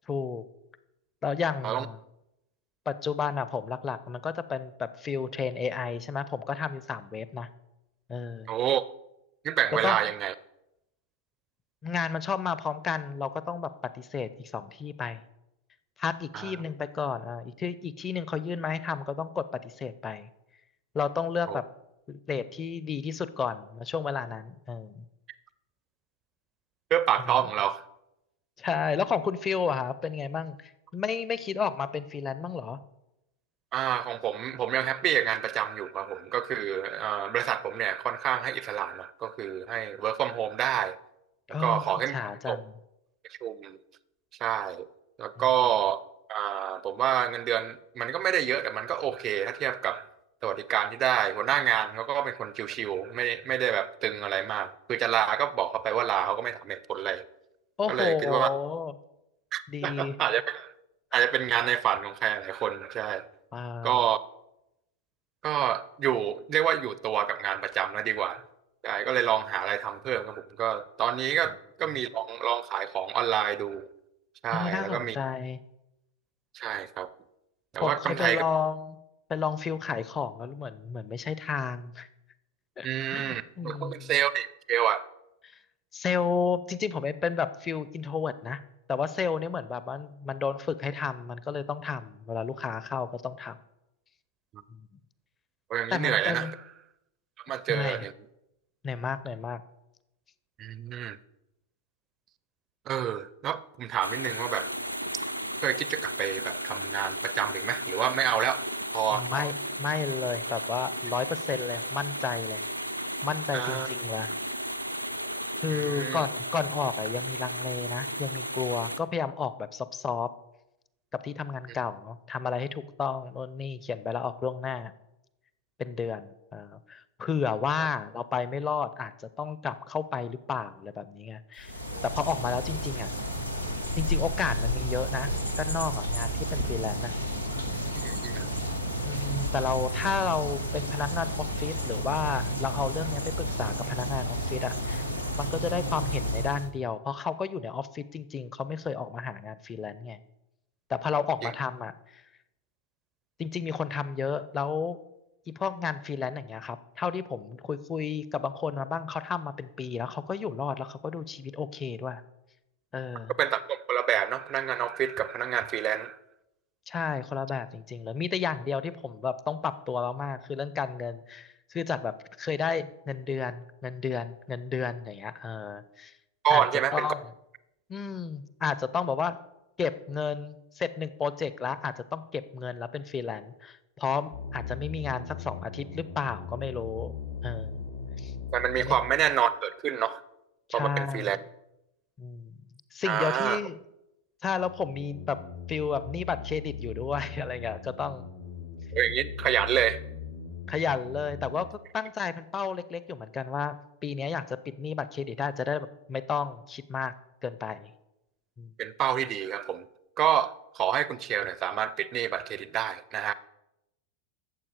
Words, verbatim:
ถูกแล้วอย่างเราต้องปัจจุบันอะผมหลักๆมันก็จะเป็นแบบฟิลเทรน เอ ไอ ใช่ไหมผมก็ทำอยู่สามเว็บนะเออโอ้นี่แบ่งเวลายังไงงานมันชอบมาพร้อมกันเราก็ต้องแบบปฏิเสธอีกสองที่ไปพักอีกที่หนึ่งไปก่อนอ่าอีกที่อีกที่หนึ่งเขายื่นมาให้ทำก็ต้องกดปฏิเสธไปเราต้องเลือกแบบเรทที่ดีที่สุดก่อนในช่วงเวลานั้นเออเพื่อปากท้องของเราใช่แล้วของคุณฟิลอะครับเป็นไงบ้างไม่ไม่คิดออกมาเป็นฟรีแลนซ์บ้างเหรออ่าของผมผมยังแฮปปี้กับงานประจำอยู่ครับผมก็คืออ่าบริษัทผมเนี่ยค่อนข้างให้อิสระเนอะก็คือให้ work from home ได้แล้วก็ขอแค่มีความตรงประชุมใช่แล้วก็อ่าผมว่าเงินเดือนมันก็ไม่ได้เยอะแต่มันก็โอเคถ้าเทียบกับสวัสดิการที่ได้หัวหน้างานเขาก็เป็นคนชิวๆไม่ไม่ได้แบบตึงอะไรมากคือจะลาก็บอกเขาไปว่าลาเขาก็ไม่ถามเหตุผลอะไรก็เลยคิดว่าดีอาจจะเป็นอาจจะเป็นงานในฝันของใครหลายคนใช่ก็ก็อยู่เรียกว่าอยู่ตัวกับงานประจำแล้วดีกว่าใช่ก็เลยลองหาอะไรทำเพิ่มครับผมก็ตอนนี้ก็ก็มีลองลองขายของออนไลน์ดูใช่แล้วก็มีใช่ครับแต่ว่ากำไรก็ลองไปลองฟิลขายของแล้วเหมือนเหมือนไม่ใช่ทางอืมมันก็เป็นเซลล์ดิเซลล์อ่ะเซลล์จริงๆผมเป็นแบบฟิลอินโทรเวิร์ตนะแต่ว่าเซลล์เนี่ยเหมือนแบบมันมันโดนฝึกให้ทำมันก็เลยต้องทำเวลาลูกค้าเข้าก็ต้องทำแต่เหนื่อยนะมาเจอเนี่ยเหนื่อยมากเหนื่อยมากอืมเออแล้วผมถามนิดนึงว่าแบบเคยคิดจะกลับไปแบบทำงานประจำอีกไหมหรือว่าไม่เอาแล้วพอไม่ไม่เลยแบบว่าร้อยเปอร์เซ็นต์เลยมั่นใจเลยมั่นใจจริงๆเลยคือก่อนก่อนออกอะยังมีลังเลนะยังมีกลัวก็พยายามออกแบบซอฟต์ๆกับที่ทำงานเก่าเนาะทำอะไรให้ถูกต้องโน่นนี่เขียนไปแล้วออกล่วงหน้าเป็นเดือนเผื่อว่าเราไปไม่รอดอาจจะต้องกลับเข้าไปหรือเปล่าอะไรแบบนี้ไงแต่พอออกมาแล้วจริงๆอ่ะจริงๆโอกาสมันมีเยอะนะด้านนอกงานที่เป็นฟรีแลนซ์นะแต่เราถ้าเราเป็นพนักงานออฟฟิศหรือว่าเราเอาเรื่องนี้ไปปรึกษากับพนักงานออฟฟิศอ่ะมันก็จะได้ความเห็นในด้านเดียวเพราะเขาก็อยู่ในออฟฟิศจริงๆเขาไม่เคยออกมาหางานฟรีแลนซ์ไงแต่พอเราออกมาทำอ่ะจริงๆมีคนทำเยอะแล้วอีพวกงานฟรีแลนซ์อย่างเงี้ยครับเท่าที่ผมคุยคุยกับบางคนมาบ้างเขาทำมาเป็นปีแล้วเขาก็อยู่รอดแล้วเขาก็ดูชีวิตโอเคด้วยเออก็เป็นต่างคนละแบบเนาะพนักงานออฟฟิศกับพนักงานฟรีแลนซ์ใช่คนละแบบจริงๆเลยมีแต่อย่างเดียวที่ผมแบบต้องปรับตัวมากๆคือเรื่องการเงินคือจากแบบเคยได้เงินเดือนเงินเดือนเงินเดือนอย่างเงี้ยเออก้อนใช่ไหมเป็นก้อนอืมอาจจะต้องบอกว่าเก็บเงินเสร็จหนึ่งโปรเจกต์แล้วอาจจะต้องเก็บเงินแล้วเป็นฟรีแลนซ์เพราะอาจจะไม่มีงานสักสองอาทิตย์หรือเปล่าก็ไม่รู้เออแต่มันมีความไม่แน่นอนเกิดขึ้นเนาะเพราะมันเป็นฟรีแลนซ์สิ่งเดียวที่ถ้าแล้วผมมีแบบฟิลแบบหนี้บัตรเครดิตอยู่ด้วยอะไรเงี้ยก็ต้องอย่างนี้ขยันเลยขยันเลยแต่ว่าก็ตั้งใจเป็นเป้าเล็กๆอยู่เหมือนกันว่าปีนี้อยากจะปิดหนี้บัตรเครดิตได้จะได้แบบไม่ต้องคิดมากเกินไปเป็นเป้าที่ดีครับผมก็ขอให้คุณเชลเนี่ยสามารถปิดหนี้บัตรเครดิตได้นะฮะ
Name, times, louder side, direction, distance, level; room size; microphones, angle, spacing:
voice 1, 0.1-0.4 1.2-2.0 2.9-7.5 8.1-8.5 9.8-10.0 11.8-13.7 13.9-15.2 16.0-20.3 20.9-21.6 22.1-25.0 28.6-32.8 41.5-41.8 42.1-42.7 57.8-58.9 59.7-60.2 63.5-64.0 71.4-71.5 74.5-75.6 77.8-79.0 79.3-82.1 82.8-84.2 85.9-88.6 88.9-93.6 95.9-96.5 97.7-98.1 98.8-99.6 109.1-112.6 113.2-114.3 115.6-120.3 121.1-124.9 125.8-129.1 129.4-131.7 132.0-133.1 134.0-135.3 135.6-137.2 139.0-145.1 145.4-150.2 150.9-152.2 153.4-155.0 155.6-162.2 162.9-163.3 166.9-176.1 176.5-176.6 176.9-177.3 177.9-179.4 179.8-187.1 187.4-187.8 188.2-188.3 188.8-189.0 190.7-191.3 192.2-192.5 192.9-193.8 194.4-195.4 195.7-198.3 200.7-203.8 204.0-207.1 207.4-207.9 208.6-208.7, left 6 dB, 20° left, 0.6 m, -32 dB
voice 2, 8.5-8.8 9.4-10.3 16.3-16.5 21.5-21.6 26.9-27.8 33.7-41.0 41.6-42.2 42.5-42.6 43.3-43.8 44.4-44.9 45.2-46.0 46.3-50.1 50.4-57.2 57.9-58.5 59.5-60.7 61.1-63.3 63.8-64.2 65.4-68.4 68.8-73.9 74.4-75.2 76.5-77.1 77.7-78.4 82.8-85.0 94.5-94.6 95.7-96.5 97.5-98.1 100.6-101.2 102.9-104.7 105.6-108.6 108.9-109.2 113.5-113.9 115.7-116.3 127.8-127.9 137.9-138.5 151.4-151.5 163.4-166.2 176.4-177.1 188.5-190.2 190.7-191.4 193.0-193.6 198.9-200.0 208.8-209.8 210.2-213.3, right 10 dB, 30° right, 0.5 m, -28 dB
sound 1, 104.0-119.0, equal, 90° right, 0.4 m, -34 dB
sound 2, 131.6-146.7, equal, 90° left, 1.0 m, -31 dB
sound 3, 184.3-189.3 194.6-201.6, left 6 dB, 70° left, 2.5 m, -39 dB
13.5 x 7.3 x 4.8 m
figure-of-eight pair, 90°, 0 cm